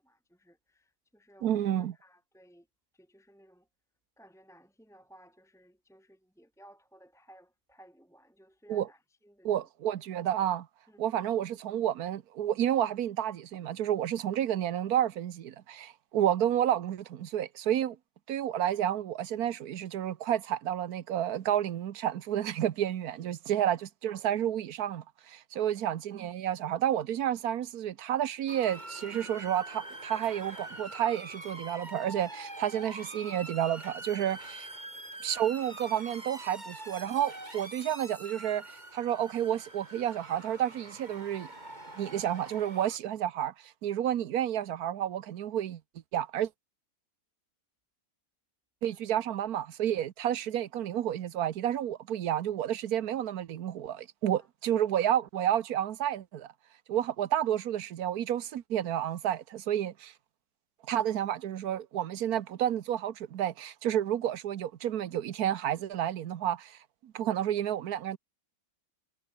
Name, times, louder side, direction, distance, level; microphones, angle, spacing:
voice 1, 0.0-2.7 2.9-3.7 4.2-9.7 10.9-11.2 23.5-23.7 25.5-25.7 48.9-49.0, equal, ahead, 2.4 m, -59 dB
voice 2, 1.4-2.0 8.7-8.9 9.4-10.7 11.0-18.0 18.3-34.7 35.2-41.5 41.9-45.8 46.1-46.5 48.8-56.5 56.9-60.1 60.9-68.2, right 10 dB, 80° right, 1.4 m, -30 dB
Motor vehicle (road) / Siren, 28.5-43.0, right 1 dB, 30° right, 5.7 m, -45 dB
omnidirectional pair, 1.6 m